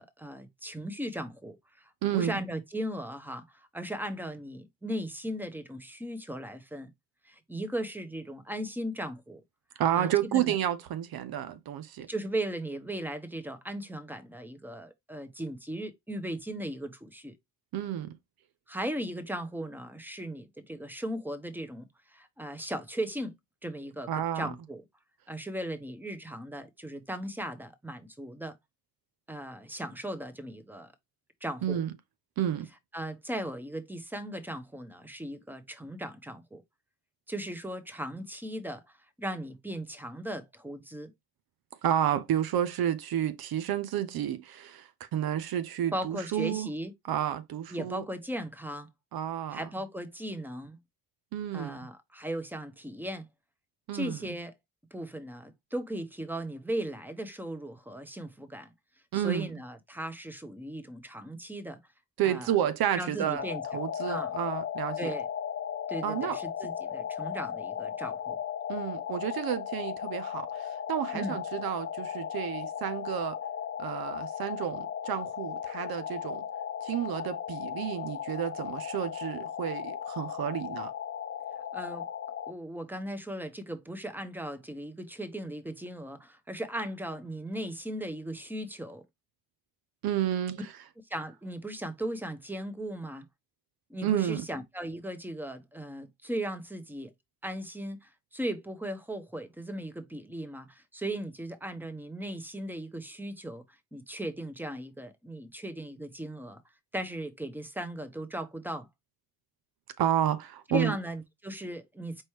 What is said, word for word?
呃情绪账户，不是嗯。按照金额哈，而是按照你内心的这种需求来分。一个是这种安心账户，啊，呃，就固这个呢定要存钱的东西。就是为了你未来的这种安全感的一个，呃，紧急预备金的一个储蓄。嗯。还有一个账户呢，是你的这个生活的这种，呃，小确幸这么一个个账啊。户，呃，是为了你日常的就是当下的满足的，呃，享受的这么一个账户。嗯，嗯。呃，再有一个第三个账户呢，是一个成长账户，就是说长期的让你变强的投资。啊，比如说是去提升自己，可能是去读包括学书，习，啊，读书。也包括健康，还啊。包括技能，嗯。呃，还有像体验，这嗯。些部分呢，都可以提高你未来的收入和幸福感。所以嗯。呢，它是属于一种长期的，对自呃，我价让自己值的变强投资，啊，啊，了解。对，对啊，对对，那是自己的成长的一个账户。嗯，我觉得这个建议特别好。那我还想嗯。知道就是这三个呃，三种账户，它的这种金额的比例，你觉得怎么设置会很合理呢？呃，我我刚才说了，这个不是按照这个一个确定的一个金额，而是按照你内心的一个需求。嗯。你想你不是想都想兼顾吗？你不是嗯。想要一个这个，呃，最让自己安心、最不会后悔的这么一个比例吗？所以你就是按照你内心的一个需求，你确定这样一个你确定一个金额，但是给这三个都照顾到。哦，我们这样呢，你就是你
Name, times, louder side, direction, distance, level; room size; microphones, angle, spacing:
voice 1, 0.0-6.9 7.2-9.4 9.9-10.5 12.1-17.3 18.7-21.9 22.1-23.3 23.6-24.8 25.3-28.5 29.3-30.9 31.4-31.8 32.9-36.6 37.3-38.8 39.2-41.1 45.9-46.9 47.7-48.9 49.5-50.8 51.5-53.3 53.9-54.5 54.9-58.7 59.1-61.8 62.2-62.5 62.9-63.6 64.0-64.3 65.0-65.3 65.9-68.4 71.1-71.4 81.7-82.1 82.5-89.0 91.1-93.3 93.9-97.1 97.4-103.6 103.9-106.6 106.9-108.9 110.7-112.2, right 1 dB, 5° right, 1.0 m, -37 dB
voice 2, 2.0-2.5 9.8-12.1 17.7-18.1 24.1-24.5 31.6-31.9 32.4-32.7 41.8-46.7 47.1-48.0 49.1-49.6 51.3-51.8 53.9-54.2 59.1-59.5 62.2-63.4 63.7-65.1 66.0-66.4 68.7-73.4 73.8-76.5 76.8-80.9 90.0-90.7 94.0-94.5 110.0-110.9, right 10 dB, 65° right, 0.7 m, -31 dB
sound 1, 63.4-82.5, left 9 dB, 35° left, 0.6 m, -36 dB
4.5 x 3.0 x 3.1 m
supercardioid pair, 65°, 39 cm